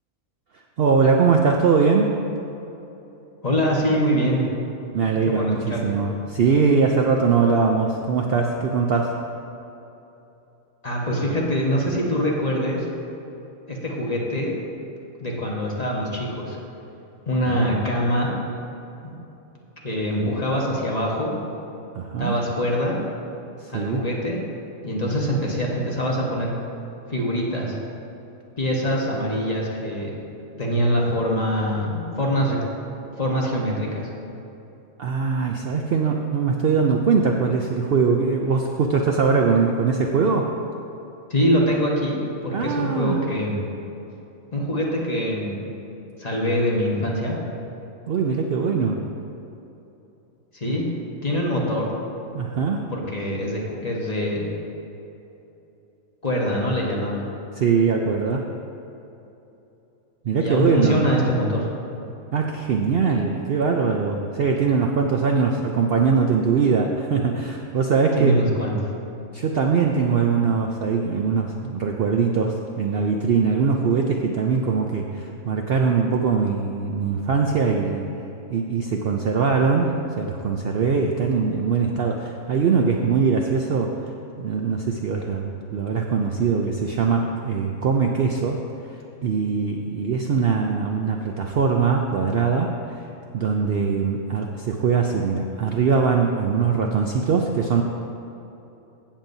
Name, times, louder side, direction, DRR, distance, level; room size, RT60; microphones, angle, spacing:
voice 1, 0.8-2.1 4.9-9.1 17.5-17.7 21.9-22.4 23.6-24.0 35.0-40.5 42.5-43.3 48.1-49.0 52.3-52.9 57.5-58.5 60.2-61.1 62.3-68.3 69.3-78.1 78.5-84.0 84.4-93.1 93.3-97.8, right 5 dB, 60° right, 2 dB, 0.6 m, -22 dB
voice 2, 3.4-4.4 5.3-5.8 10.8-12.9 13.7-14.6 15.2-16.6 17.3-18.3 19.0-19.1 19.8-21.3 22.2-23.0 23.7-24.4 24.8-26.5 27.1-27.8 28.6-30.1 30.6-32.6 33.2-34.1 41.3-43.6 44.5-45.7 46.2-47.4 50.5-50.8 51.2-51.9 52.9-54.5 56.2-57.3 60.4-61.7 68.2-68.7, equal, 30° left, -3 dB, 1.2 m, -24 dB
16.0 x 7.2 x 2.7 m, 3.0 s
omnidirectional pair, 1.4 m